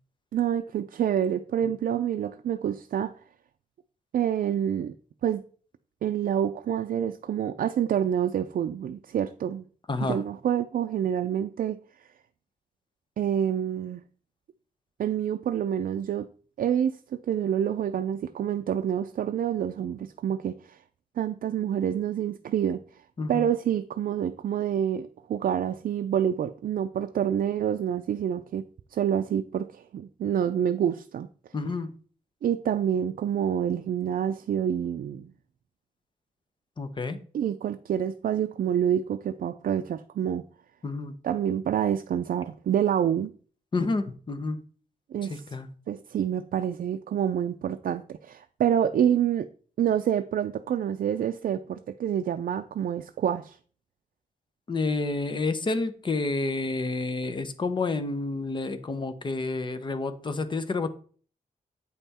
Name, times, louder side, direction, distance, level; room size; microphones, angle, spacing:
voice 1, 0.3-3.1 4.1-4.9 5.2-5.4 6.0-9.6 10.0-11.8 13.2-14.0 15.0-16.3 16.6-20.8 21.2-22.8 23.3-28.6 28.9-31.3 32.4-35.3 37.3-40.4 41.2-43.3 45.1-45.4 45.9-49.5 49.8-53.6, right 9 dB, 70° right, 0.4 m, -27 dB
voice 2, 9.9-10.2 23.2-23.5 31.5-31.9 36.8-37.2 40.8-41.1 43.7-44.6 45.3-45.7 54.7-60.9, left 3 dB, 30° left, 0.7 m, -29 dB
8.1 x 5.6 x 4.1 m
wide cardioid pair, 175°, 15 cm